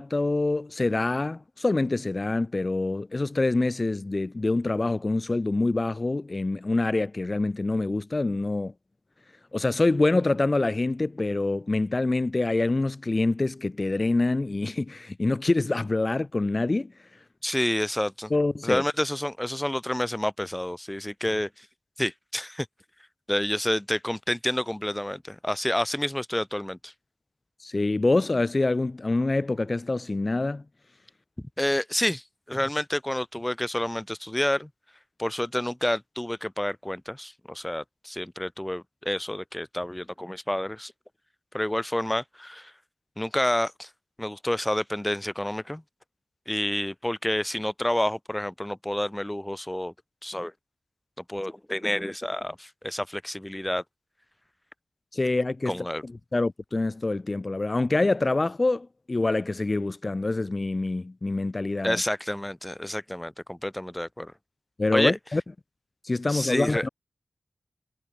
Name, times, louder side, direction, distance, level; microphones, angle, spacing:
voice 1, 0.0-8.7 9.5-16.9 18.3-18.8 27.6-30.6 55.1-55.8 56.0-62.0 64.8-65.4 66.0-66.9, left 2 dB, 35° left, 3.5 m, -25 dB
voice 2, 17.4-18.3 18.6-21.7 22.0-22.7 23.3-26.9 31.6-34.7 35.2-40.9 41.5-42.7 43.2-43.9 44.2-45.8 46.5-49.9 50.2-50.5 51.3-53.8 55.7-56.0 61.8-64.3 64.9-65.2 66.3-66.8, left 1 dB, 10° left, 3.9 m, -29 dB
wide cardioid pair, 65°, 0 cm